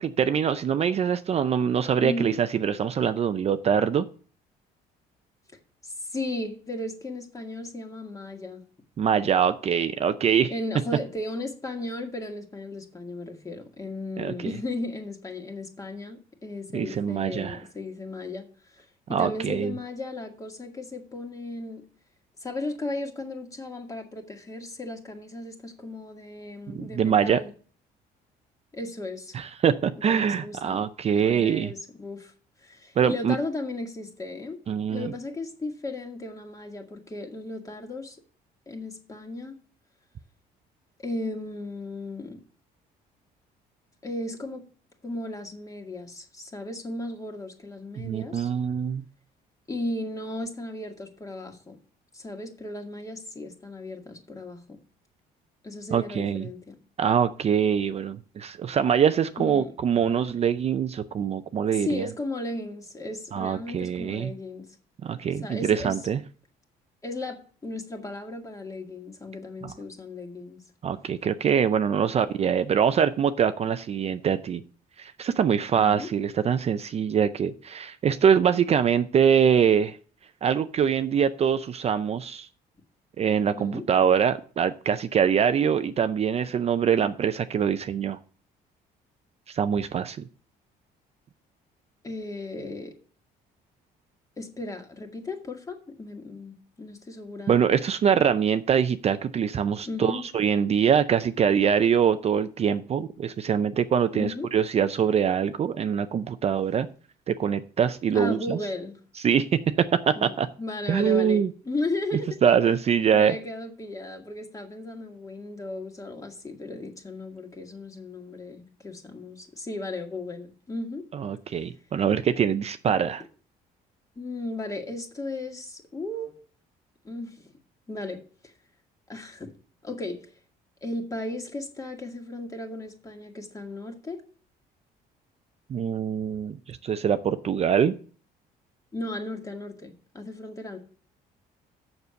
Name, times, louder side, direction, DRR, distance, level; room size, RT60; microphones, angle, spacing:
voice 1, 0.0-4.0 9.0-10.5 14.2-14.5 16.7-17.6 19.1-19.7 26.7-27.4 29.3-31.7 33.0-33.4 34.7-35.1 48.0-49.0 55.9-56.5 57.0-62.0 63.3-64.3 65.0-66.2 69.6-69.7 70.8-74.6 75.0-80.0 80.4-82.5 83.2-88.2 89.5-90.2 97.5-106.9 107.3-108.6 109.2-109.5 110.1-110.5 110.9-111.5 112.4-113.4 121.1-123.2 135.7-137.9, right 8 dB, 40° right, 11 dB, 0.5 m, -24 dB
voice 2, 1.9-2.4 5.8-8.6 10.5-21.8 22.4-27.5 28.7-29.4 30.0-30.8 31.2-32.3 32.6-34.6 34.9-38.2 38.7-39.6 41.0-42.4 44.0-44.6 45.0-48.5 49.7-51.8 52.1-54.8 55.6-56.8 59.4-59.7 61.7-64.7 65.4-66.0 67.0-70.6 72.1-72.2 75.7-76.1 83.5-83.9 92.0-92.9 94.4-97.6 99.8-100.2 104.1-104.5 108.1-109.0 110.1-112.5 113.1-121.0 124.2-126.4 127.0-127.5 127.9-128.5 129.1-129.5 129.8-130.3 130.8-134.2 138.9-140.8, left 2 dB, 20° left, 3 dB, 2.0 m, -35 dB
6.8 x 6.7 x 7.0 m, 0.42 s
cardioid pair, 110°, 17 cm